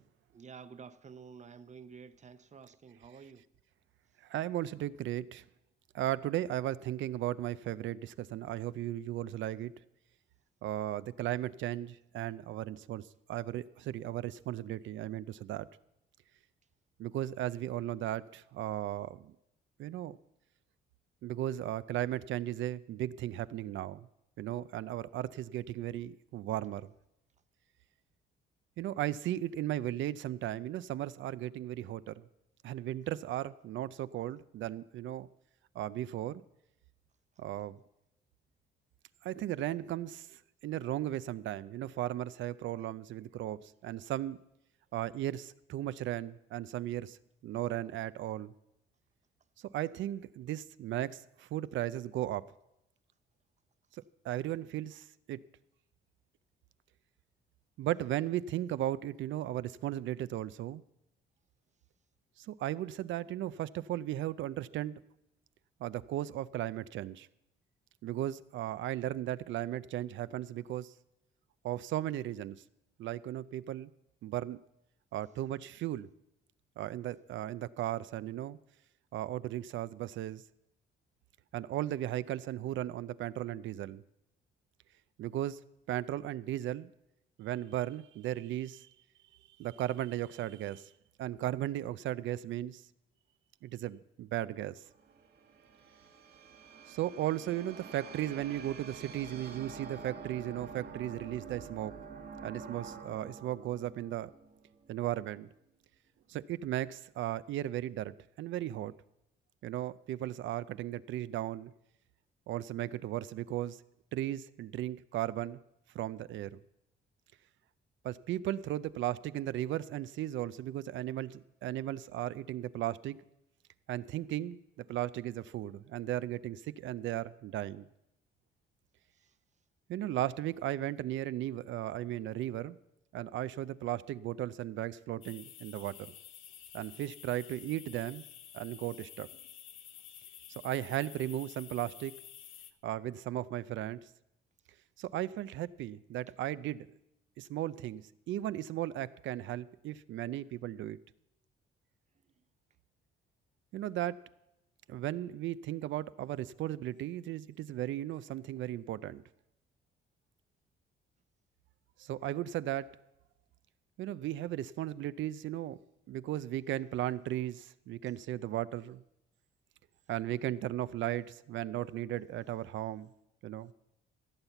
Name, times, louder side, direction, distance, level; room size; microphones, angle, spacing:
voice 1, 0.3-3.4, right 6 dB, 35° right, 0.7 m, -51 dB
voice 2, 4.3-5.4 5.9-9.7 10.6-15.7 17.0-19.3 19.8-20.2 21.2-24.1 24.4-26.9 28.8-32.2 32.6-35.3 35.8-36.4 37.4-37.8 39.2-44.4 44.9-47.2 47.4-48.5 49.7-52.4 53.9-55.4 57.8-60.8 62.4-65.0 65.8-67.3 68.0-70.9 71.6-72.6 73.0-73.9 74.2-74.6 75.1-76.1 76.8-78.6 79.1-80.4 81.5-84.0 85.2-85.6 85.9-86.9 87.4-88.9 89.6-90.9 91.2-92.8 93.6-94.8 96.9-101.9 102.4-104.3 104.9-105.5 106.3-108.9 109.6-111.7 112.5-113.8 114.1-115.6 115.9-116.5 118.0-123.2 123.9-127.9 129.9-132.8 133.1-136.1 136.7-138.2 138.5-139.3 140.6-142.1 142.8-144.0 145.0-146.9 147.4-151.0 153.7-154.2 154.9-159.2 162.0-162.9 164.0-165.8 166.1-169.0 170.1-173.1 173.4-173.7, right 13 dB, 75° right, 0.5 m, -36 dB
sound 1, 94.8-105.1, right 5 dB, 55° right, 1.2 m, -48 dB
sound 2, 135.2-142.7, left 10 dB, 85° left, 0.9 m, -51 dB
16.0 x 5.6 x 8.0 m
cardioid pair, 90°, 20 cm